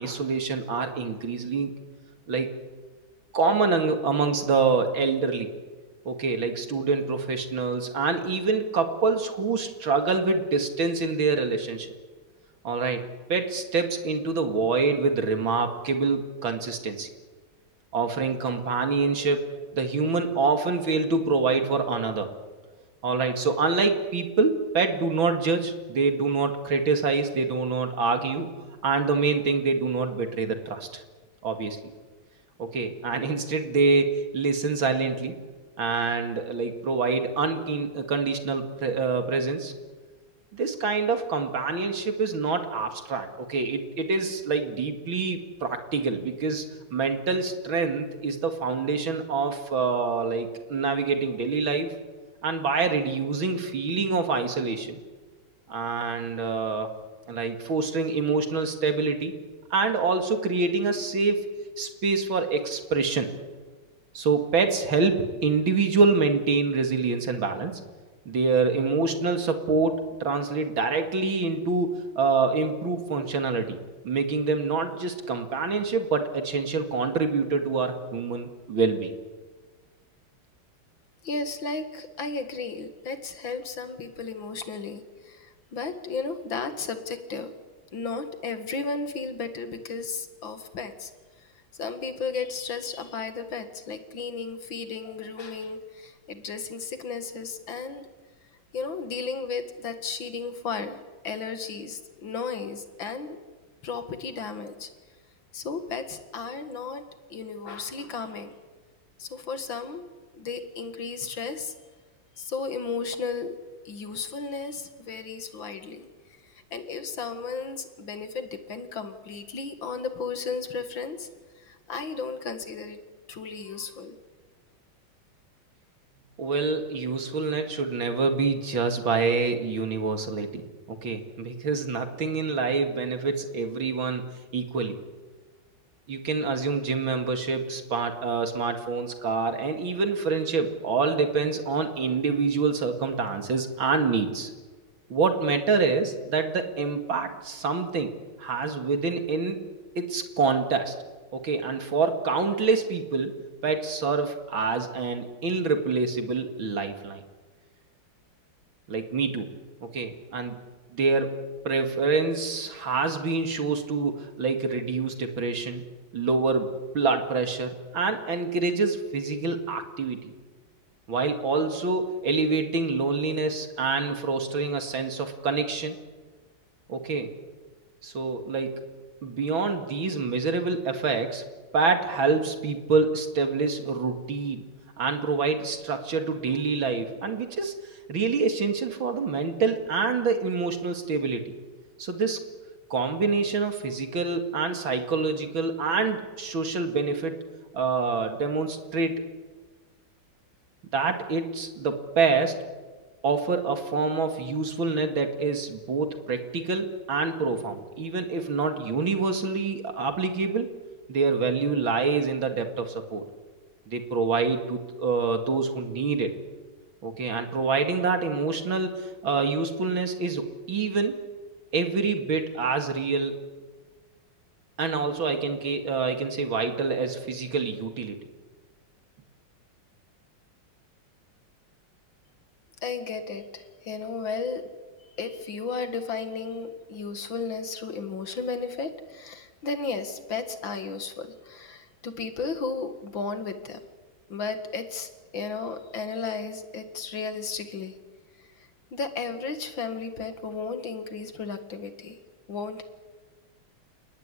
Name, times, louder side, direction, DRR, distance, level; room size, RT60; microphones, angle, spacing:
voice 1, 0.0-1.8 2.3-2.5 3.3-5.5 6.1-11.9 12.6-17.1 17.9-22.3 23.0-28.5 28.8-31.0 31.4-31.8 32.6-35.3 35.8-39.7 40.5-46.7 46.9-51.9 52.4-55.0 55.7-56.9 57.3-59.3 59.7-61.5 61.8-63.3 64.1-67.7 68.3-73.8 74.0-79.1 126.4-134.2 134.5-135.0 136.1-144.5 145.1-148.1 148.4-149.6 150.0-150.9 151.3-153.3 153.6-157.2 158.9-159.5 159.8-160.6 160.9-161.4 161.6-165.8 166.1-170.3 171.1-176.0 176.9-177.3 178.0-178.7 179.2-181.4 181.7-184.6 185.0-187.7 188.1-191.4 192.0-192.5 192.9-197.4 197.7-199.2 200.9-202.6 203.2-210.7 211.1-213.2 213.9-216.3 217.0-221.2 221.7-223.4 224.8-228.2, right 4 dB, 70° right, 6 dB, 3.0 m, -26 dB
voice 2, 81.2-87.5 87.9-91.1 91.8-98.1 98.7-103.4 103.8-104.9 105.5-107.0 107.3-108.5 109.2-110.1 110.4-111.7 112.4-113.6 113.8-116.1 116.7-121.3 121.6-123.0 123.3-124.2 232.8-234.6 235.2-243.8 244.3-248.0 248.6-252.2 252.5-252.8, left 4 dB, 65° left, 8 dB, 2.6 m, -34 dB
29.5 x 17.5 x 9.9 m, 1.4 s
omnidirectional pair, 2.3 m